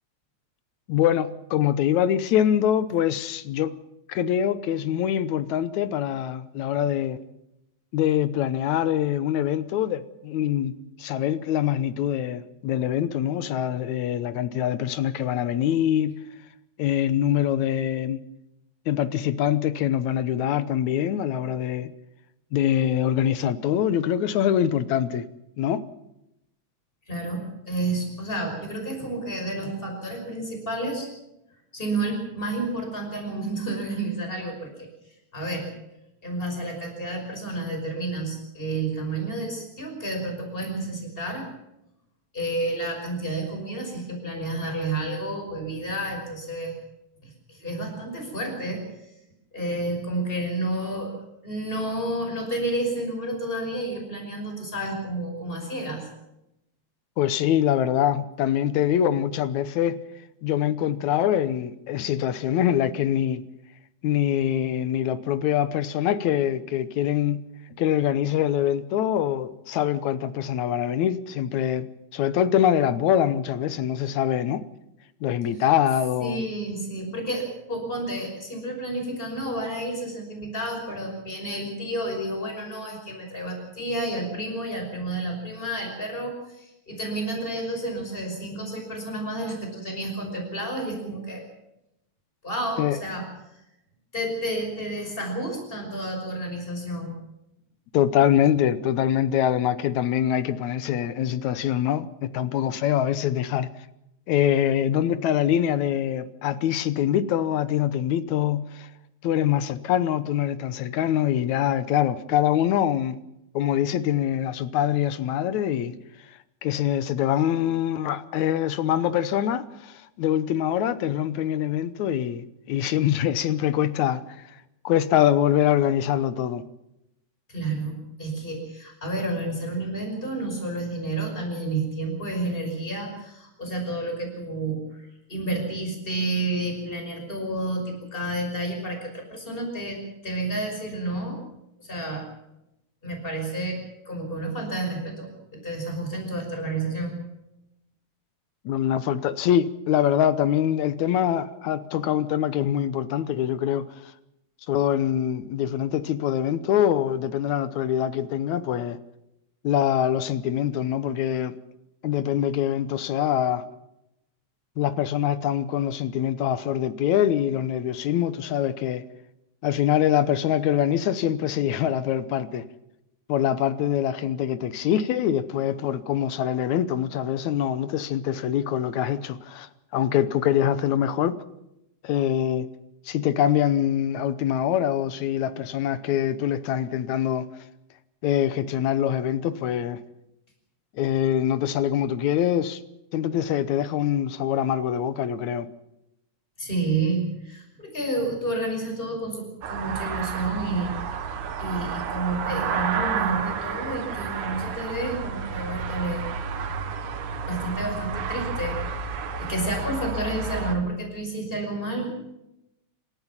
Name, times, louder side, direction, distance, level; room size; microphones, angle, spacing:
voice 1, 0.9-3.7 4.1-7.2 7.9-10.7 11.0-16.2 16.8-18.2 18.9-21.9 22.5-25.3 25.6-25.8 57.2-60.0 60.4-63.4 64.0-67.4 67.8-71.9 72.1-74.6 75.2-76.4 92.8-93.0 97.9-103.7 104.3-108.9 109.2-113.2 113.5-115.9 116.6-124.2 124.8-126.6 148.7-153.9 154.7-159.0 159.6-161.5 162.0-163.6 164.8-169.0 169.6-172.7 173.3-181.4 182.0-182.7 183.1-187.5 188.2-190.0 191.0-192.8 193.1-195.7, left 10 dB, 80° left, 2.3 m, -24 dB
voice 2, 27.1-31.1 31.7-34.9 35.3-35.7 36.2-41.5 42.3-46.8 47.2-49.1 49.5-51.1 51.4-56.1 76.2-91.4 92.4-93.3 94.1-97.1 127.5-141.4 141.8-142.3 143.0-143.8 144.0-147.1 196.6-201.0 201.6-206.3 207.5-209.1 209.4-212.1, right 2 dB, 15° left, 5.7 m, -30 dB
sound 1, 199.6-210.8, right 6 dB, 90° right, 2.9 m, -31 dB
27.0 x 14.0 x 7.3 m
omnidirectional pair, 3.3 m